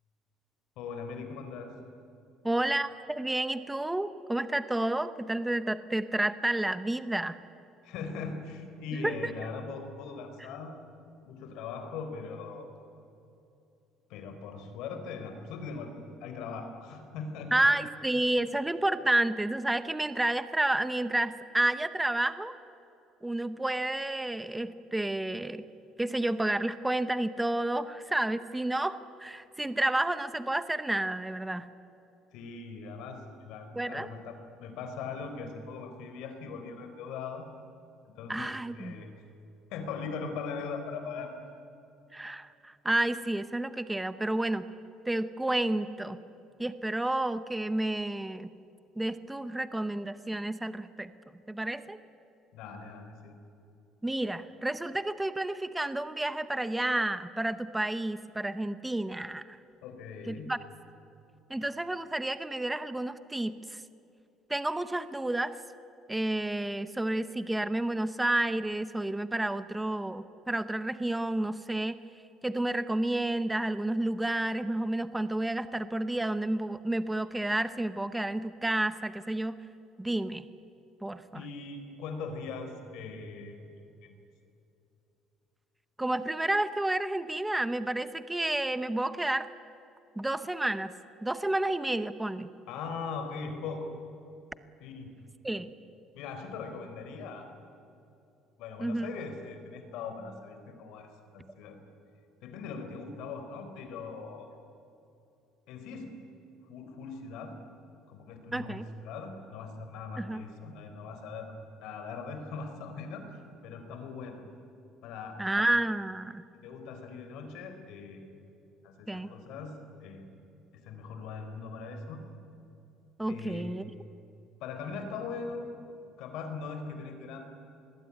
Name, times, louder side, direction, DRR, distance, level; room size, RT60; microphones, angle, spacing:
voice 1, 0.8-1.7 7.8-10.8 11.2-12.7 14.1-15.9 16.2-17.7 32.3-37.4 38.2-39.1 39.7-41.3 52.5-53.3 59.8-60.5 81.3-83.6 84.0-84.1 92.7-93.9 94.8-95.1 96.1-97.5 98.6-101.8 102.4-104.5 105.7-106.1 106.7-107.6 108.1-111.5 111.8-114.4 115.0-115.4 116.5-118.2 118.8-120.3 120.7-122.2 123.3-123.7 124.6-125.7 126.2-127.4, left 4 dB, 65° left, 7 dB, 4.0 m, -40 dB
voice 2, 2.4-7.4 9.0-9.3 17.5-22.6 23.2-25.6 26.0-31.7 33.7-34.1 38.3-39.0 42.1-44.7 45.1-46.2 46.6-48.5 49.0-51.1 51.5-52.0 54.0-59.6 60.3-60.6 61.5-63.8 64.5-65.6 66.1-72.0 72.4-79.6 80.0-80.4 81.0-81.4 86.0-89.5 90.2-90.9 91.2-92.5 95.4-95.7 98.8-99.1 108.5-108.9 110.2-110.4 115.4-116.4 119.1-119.3 123.2-123.9, right 1 dB, 5° right, 12 dB, 0.7 m, -30 dB
26.0 x 20.5 x 9.9 m, 2.7 s
cardioid pair, 175°, 0 cm